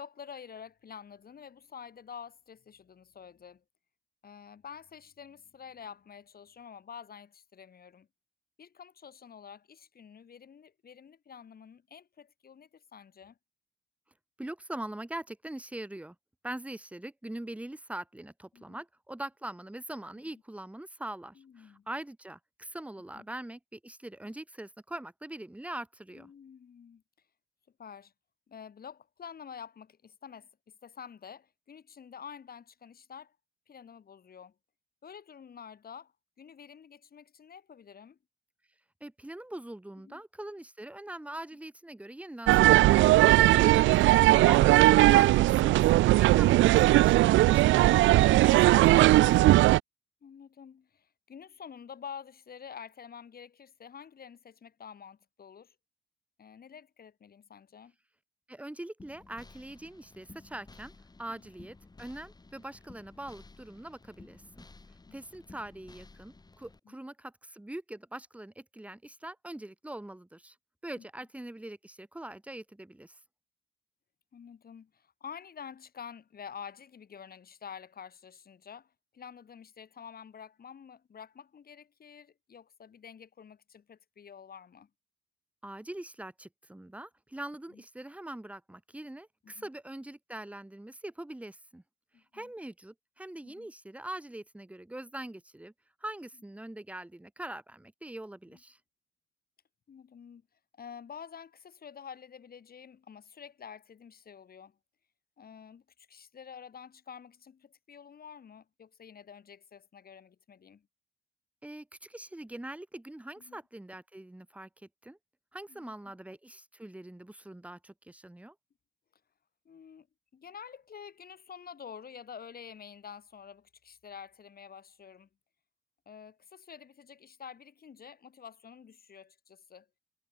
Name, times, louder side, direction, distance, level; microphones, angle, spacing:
voice 1, 0.0-3.6 4.2-8.1 8.6-13.4 18.5-18.8 21.3-21.9 23.1-23.2 26.1-27.0 27.8-28.1 28.5-30.5 30.8-33.4 33.7-34.5 35.0-36.1 36.4-38.2 40.0-40.2 41.3-41.4 50.2-55.7 56.4-57.9 61.3-61.4 62.5-62.6 65.1-65.4 66.8-66.9 71.0-71.1 74.3-84.9 87.7-87.8 89.4-89.7 92.1-92.5 93.4-93.7 98.5-98.6 99.9-100.4 100.8-104.8 105.4-110.9 113.4-113.6 115.7-115.9 119.6-120.1 120.3-125.3 126.1-129.9, left 7 dB, 50° left, 6.6 m, -48 dB
voice 2, 14.4-16.1 16.4-26.3 39.0-47.1 47.5-49.5 58.5-60.9 61.2-64.6 65.1-70.5 70.8-73.2 85.6-91.8 92.3-95.7 96.0-98.8 111.6-114.7 115.0-115.2 115.5-118.5, right 1 dB, 5° right, 1.6 m, -43 dB
sound 1, 42.5-49.8, right 16 dB, 75° right, 0.4 m, -19 dB
sound 2, 59.0-66.8, left 3 dB, 20° left, 2.9 m, -54 dB
cardioid pair, 90°, 20 cm